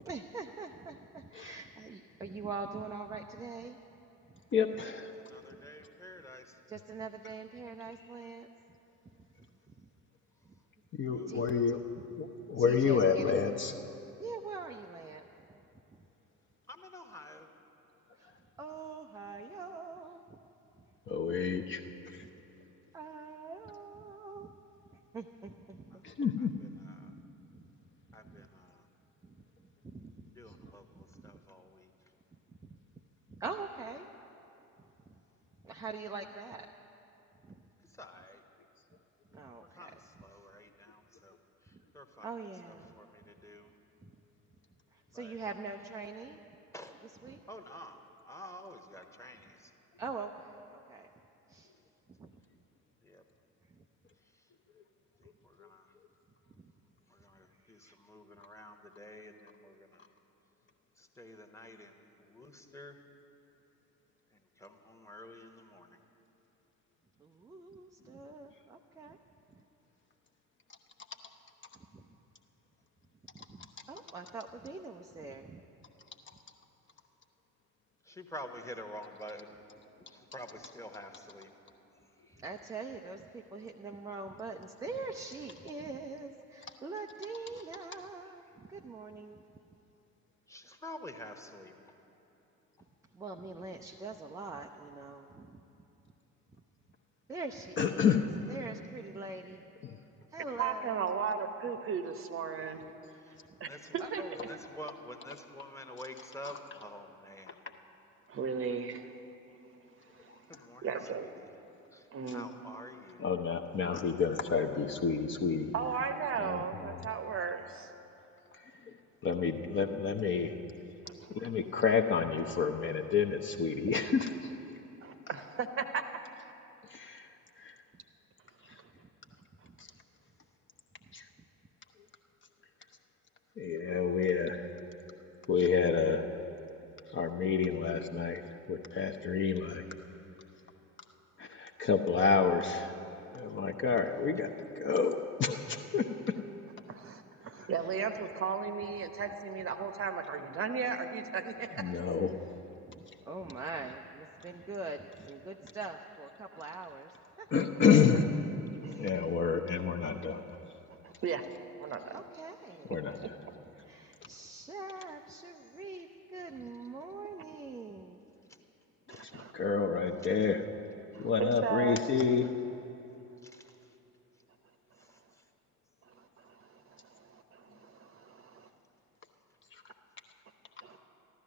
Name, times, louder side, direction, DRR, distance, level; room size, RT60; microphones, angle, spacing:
voice 1, 0.0-3.8 4.3-4.4 5.5-5.6 6.7-8.5 9.4-9.9 10.4-10.6 11.1-11.4 12.6-13.3 14.1-15.3 16.0-16.1 18.2-18.3 18.6-20.4 21.1-21.6 22.2-22.3 22.9-24.6 25.1-26.1 27.0-27.1 27.5-27.7 28.2-28.5 29.2-29.4 29.8-30.2 30.6-31.4 32.5-32.8 33.3-34.1 35.1-35.2 35.6-36.7 37.4-37.6 39.3-40.0 41.7-41.8 42.2-43.0 44.0-44.1 44.9-46.4 47.2-47.4 50.0-51.1 51.5-51.7 52.1-52.3 53.7-53.8 56.5-56.7 57.6-58.0 67.2-69.2 69.5-69.6 71.7-72.1 73.3-75.6 82.4-89.4 93.1-95.6 97.3-99.6 100.3-101.1 103.5-103.6 104.0-104.6 127.9-128.0 129.6-129.8 131.1-131.2 147.8-147.9 152.9-157.5 162.1-163.0 163.7-168.2, right 4 dB, 10° right, 3 dB, 0.3 m, -44 dB
voice 2, 4.5-5.1 10.9-11.8 12.2-13.7 21.1-22.2 26.0-26.5 55.6-55.7 73.4-73.5 97.8-98.3 99.8-100.0 106.4-106.5 110.5-110.6 113.2-115.7 116.4-117.0 118.5-120.6 121.3-124.5 126.8-127.8 128.6-128.8 129.8-129.9 131.1-131.3 133.6-134.7 135.5-136.3 137.1-138.4 138.7-139.8 141.4-143.0 143.3-146.3 147.6-147.7 151.8-152.4 157.5-158.3 158.8-160.4 162.9-163.4 169.1-170.6 171.2-172.5, left 6 dB, 30° left, 5 dB, 0.7 m, -30 dB
voice 3, 5.2-6.6 11.1-11.4 16.7-17.5 25.9-26.0 26.6-27.1 28.1-28.9 30.4-31.9 37.9-38.4 39.6-41.4 41.6-42.3 42.7-43.7 45.1-45.4 46.7-47.0 47.5-49.7 53.0-53.2 55.2-55.9 57.1-60.1 61.0-63.0 64.3-66.0 78.0-81.5 82.0-82.4 87.5-87.7 90.5-91.7 103.2-103.9 104.5-107.6 110.5-111.5 111.9-113.2 133.9-134.2 158.9-159.1 161.1-161.2 162.1-162.2 169.1-169.4 173.4-174.0 175.0-175.5, equal, 5° left, 5 dB, 1.1 m, -50 dB
voice 4, 100.6-102.8 103.6-104.2 108.3-109.2 110.2-110.4 110.8-111.3 112.1-112.5 115.7-117.9 121.2-121.5 125.0-126.0 128.7-128.9 146.9-151.9 158.8-159.1 161.0-161.4 161.8-162.2 163.2-163.3 169.1-169.5 171.1-172.0 176.0-178.7 180.8-181.0, right 6 dB, 30° right, 9 dB, 0.8 m, -36 dB
14.0 x 12.0 x 6.5 m, 3.0 s
figure-of-eight pair, 55°, 42 cm